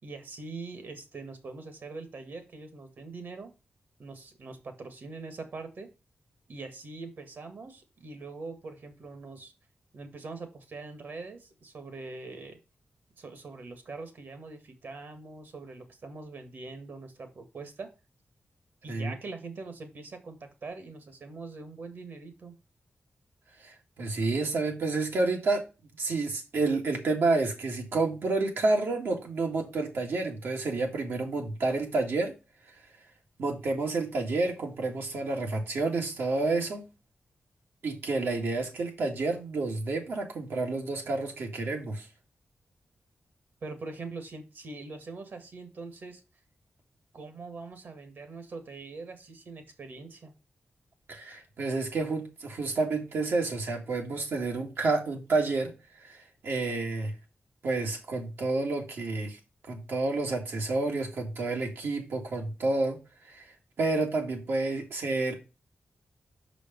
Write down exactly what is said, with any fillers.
Y así este, nos podemos hacer del taller, que ellos nos den dinero, nos, nos patrocinen esa parte y así empezamos y luego, por ejemplo, nos empezamos a postear en redes sobre, so- sobre los carros que ya modificamos, sobre lo que estamos vendiendo, nuestra propuesta y ya Sí. que la gente nos empiece a contactar y nos hacemos de un buen dinerito. Pues sí, está bien. Pues es que ahorita, sí, s- el, el tema es que si compro el carro, no, no monto el taller. Entonces sería primero montar el taller. Montemos el taller, compremos todas las refacciones, todo eso. Y que la idea es que el taller nos dé para comprar los dos carros que queremos. Pero, por ejemplo, si, si lo hacemos así, entonces, ¿cómo vamos a vender nuestro taller así sin experiencia? Pues es que ju- justamente es eso. O sea, podemos tener un, ca- un taller, eh, pues con todo lo que, con todos los accesorios, con todo el equipo, con todo. Pero también puede ser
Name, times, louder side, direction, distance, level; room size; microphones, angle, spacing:
voice 1, 0.0-3.5 4.0-5.9 6.5-9.5 9.9-12.6 13.2-17.9 18.8-22.5 43.6-46.2 47.1-50.3, right 3 dB, 65° right, 1.8 m, -43 dB
voice 2, 23.6-25.6 26.0-32.3 33.4-36.9 37.8-42.1 51.1-55.7 56.0-57.1 57.6-59.4 59.7-63.0 63.2-63.5 63.8-65.3, right 3 dB, 85° right, 2.1 m, -29 dB
6.0 x 5.1 x 5.2 m
wide cardioid pair, 120°, 4 cm